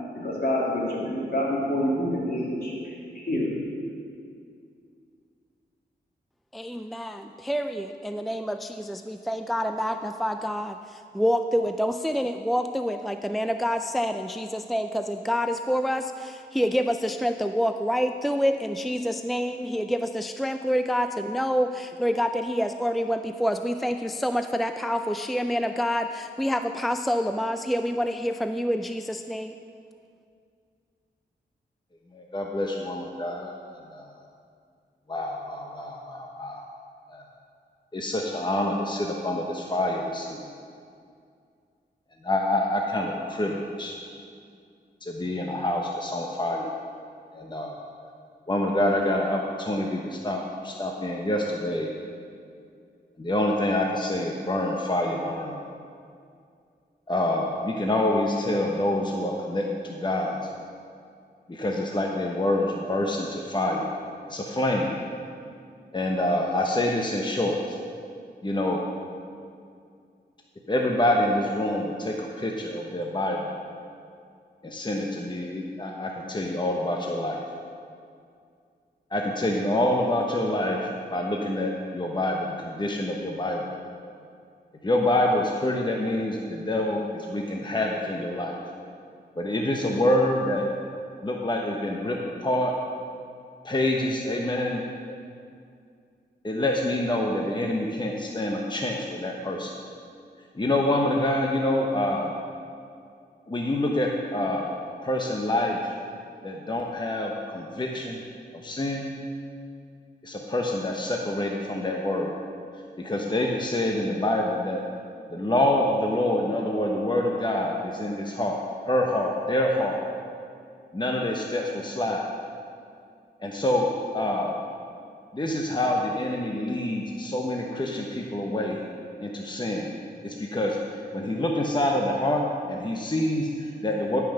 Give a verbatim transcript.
because God's with you. And if God be for you, who can be against you? Period. Amen. Period. In the name of Jesus, we thank God and magnify God. Walk through it. Don't sit in it. Walk through it like the man of God said in Jesus' name. Because if God is for us, he'll give us the strength to walk right through it in Jesus' name. He'll give us the strength, glory to God, to know, glory to God, that he has already went before us. We thank you so much for that powerful share, man of God. We have Apostle Lamaz here. We want to hear from you in Jesus' name. Amen. God bless you, woman of God. And uh, wow, wow, wow, wow, wow. Uh, it's such an honor to sit up under this fire this evening. And I, I, I kind of privileged to be in a house that's on fire. And uh, woman of God, I got an opportunity to stop stop in yesterday. And the only thing I can say is burn fire burn. Uh, you can always tell those who are connected to God because it's like their words burst into fire. It's a flame. And uh, I say this in short, you know, if everybody in this room would take a picture of their Bible and send it to me, I, I can tell you all about your life. I can tell you all about your life by looking at your Bible, the condition of your Bible. If your Bible is pretty, that means the devil is wreaking havoc in your life. But if it's a word that looks like it's been ripped apart, pages, amen, it lets me know that the enemy can't stand a chance with that person. You know, woman of God, you know, uh, when you look at uh, a person's life that don't have conviction of sin, it's a person that's separated from that word. Because David said in the Bible that the law of the Lord, in other words, the word of God, is in his heart, her heart, their heart. None of their steps will slide. And so, uh, this is how the enemy leads so many Christian people away into sin. It's because when he looks inside of the heart and he sees that the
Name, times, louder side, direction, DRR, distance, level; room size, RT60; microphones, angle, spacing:
voice 1, 0.1-3.5, left 1 dB, 55° left, -4 dB, 3.1 m, -27 dB
voice 2, 6.5-29.5, equal, ahead, 7 dB, 0.4 m, -27 dB
voice 3, 32.1-33.5 33.9-34.1 35.1-36.7 37.1-37.2 37.9-40.4 42.2-43.9 45.0-46.7 47.3-47.8 48.5-51.9 53.2-55.5 57.1-60.4 61.5-63.9 64.3-64.9 65.9-67.8 68.4-68.8 70.7-73.5 74.6-77.4 79.1-83.6 84.8-88.6 89.4-90.6 91.2-92.7 93.6-94.8 96.4-99.7 100.5-102.3 103.5-104.7 105.0-105.9 106.4-108.2 108.6-109.1 110.2-112.3 113.0-114.8 115.3-118.6 118.8-120.0 120.9-122.3 123.4-123.9 124.1-124.5 125.3-128.8 129.2-129.9 130.2-130.8 131.1-132.4 132.7-134.2, left 1 dB, 25° left, 0 dB, 1.1 m, -26 dB
12.5 x 5.9 x 6.6 m, 2.3 s
cardioid pair, 60°, 19 cm